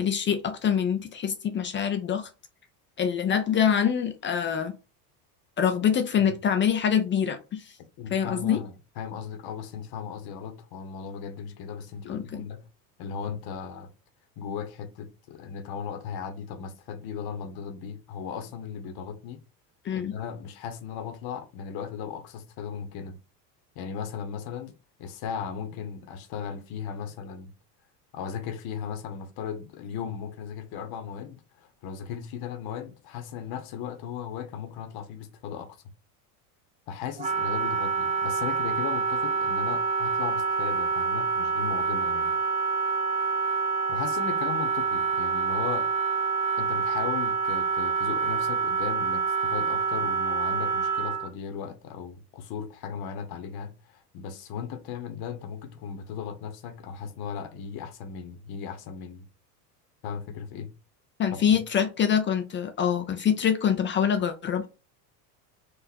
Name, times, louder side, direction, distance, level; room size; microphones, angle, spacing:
voice 1, 0.0-2.3 3.0-4.7 5.6-7.7 8.1-8.6 12.1-12.4 19.8-20.2 61.2-64.7, left 8 dB, 25° left, 0.5 m, -25 dB
voice 2, 8.0-12.7 13.0-13.9 14.4-19.4 19.9-23.2 23.7-27.5 28.1-35.8 36.9-42.4 43.9-45.9 46.6-59.3 60.0-60.7 61.3-61.4, left 7 dB, 50° left, 1.1 m, -37 dB
Wind instrument woodwind instrument, 37.2-51.3, right 5 dB, 20° right, 0.7 m, -27 dB
4.1 x 2.5 x 4.4 m
supercardioid pair, 110°, 47 cm